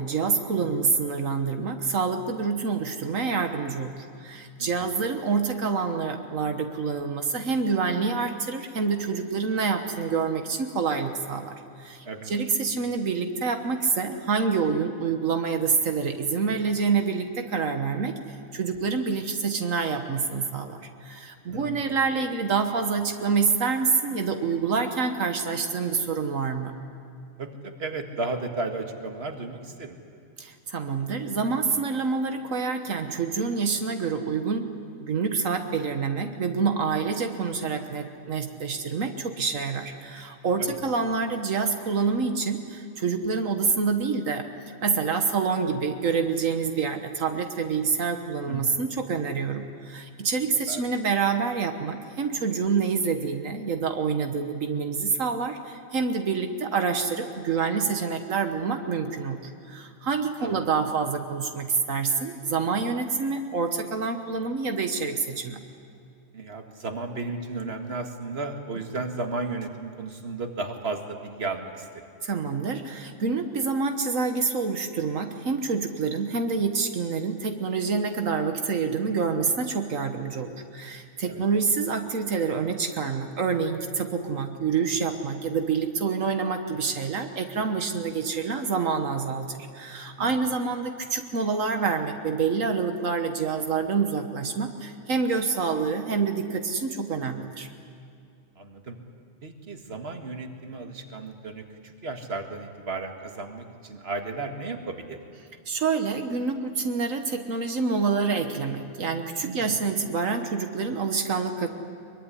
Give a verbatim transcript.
Cihaz kullanımını sınırlandırmak, sağlıklı bir rutin oluşturmaya yardımcı olur. Cihazların ortak alanlarda kullanılması hem güvenliği arttırır hem de çocukların ne yaptığını görmek için kolaylık sağlar. Evet. İçerik seçimini birlikte yapmak ise hangi oyun, uygulama ya da sitelere izin verileceğine birlikte karar vermek, çocukların bilinçli seçimler yapmasını sağlar. Bu önerilerle ilgili daha fazla açıklama ister misin ya da uygularken karşılaştığın bir sorun var mı? Tabii, tabii. Evet, daha detaylı açıklamalar duymak isterim. Tamamdır. Zaman sınırlamaları koyarken çocuğun yaşına göre uygun günlük saat belirlemek ve bunu ailece konuşarak net- netleştirmek çok işe yarar. Ortak Evet. alanlarda cihaz kullanımı için çocukların odasında değil de mesela salon gibi görebileceğiniz bir yerde tablet ve bilgisayar kullanılmasını çok öneriyorum. İçerik Süper. seçimini beraber yapmak hem çocuğun ne izlediğini ya da oynadığını bilmenizi sağlar hem de birlikte araştırıp güvenli seçenekler bulmak mümkün olur. Hangi konuda daha fazla konuşmak istersin? Zaman yönetimi, ortak alan kullanımı ya da içerik seçimi? Ya, zaman benim için önemli aslında. O yüzden zaman yönetimi konusunda daha fazla bilgi almak istedim. Tamamdır. Günlük bir zaman çizelgesi oluşturmak hem çocukların hem de yetişkinlerin teknolojiye ne kadar vakit ayırdığını görmesine çok yardımcı olur. Teknolojisiz aktiviteleri öne çıkarmak, örneğin kitap okumak, yürüyüş yapmak ya da birlikte oyun oynamak gibi şeyler ekran başında geçirilen zamanı azaltır. Aynı zamanda küçük molalar vermek ve belli aralıklarla cihazlardan uzaklaşmak hem göz sağlığı hem de dikkat için çok önemlidir. Anladım. Peki zaman yönetimi alışkanlıklarını küçük yaşlardan itibaren kazanmak için aileler ne yapabilir? Şöyle, günlük rutinlere teknoloji molaları eklemek. Yani küçük yaştan itibaren çocukların alışkanlık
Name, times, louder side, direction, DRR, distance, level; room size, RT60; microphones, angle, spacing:
voice 1, 0.0-26.7 30.4-65.6 72.2-97.7 105.7-111.7, right 5 dB, 85° right, 6 dB, 1.7 m, -27 dB
voice 2, 21.5-21.9 27.4-30.0 40.6-40.8 48.5-48.9 50.7-50.9 60.4-60.6 66.3-72.0 81.3-81.4 90.2-90.3 98.6-99.0 99.4-105.2 109.4-109.8, right 3 dB, 55° right, 4 dB, 2.1 m, -34 dB
23.5 x 23.0 x 9.9 m, 2.5 s
omnidirectional pair, 1.3 m